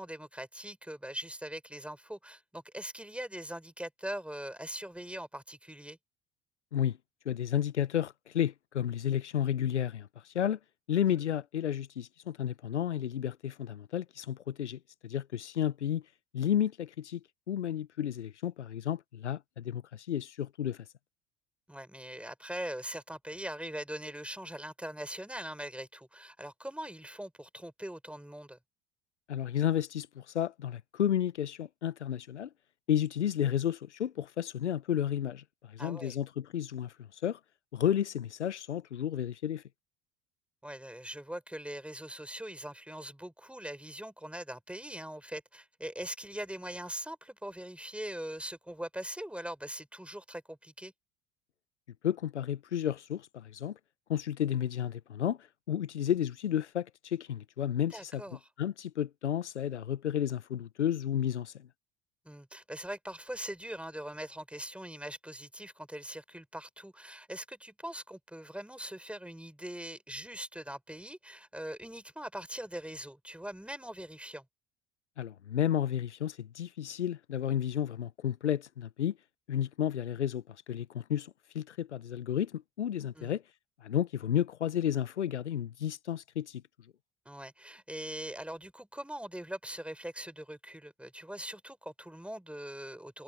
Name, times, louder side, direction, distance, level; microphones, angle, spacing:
voice 1, 0.0-6.0 11.0-11.2 21.7-28.6 35.8-36.2 40.6-50.9 57.9-58.5 62.2-74.4 83.2-83.3 87.3-93.2, right 1 dB, 5° right, 5.8 m, -42 dB
voice 2, 7.2-10.6 10.9-16.0 16.3-17.2 17.5-20.8 29.3-32.5 32.9-36.9 37.2-37.4 37.7-39.6 52.0-53.7 54.1-55.4 55.7-58.2 58.6-61.7 75.2-79.2 79.5-80.4 80.7-83.4 83.8-86.6, left 10 dB, 90° left, 0.9 m, -32 dB
hypercardioid pair, 65°, 34 cm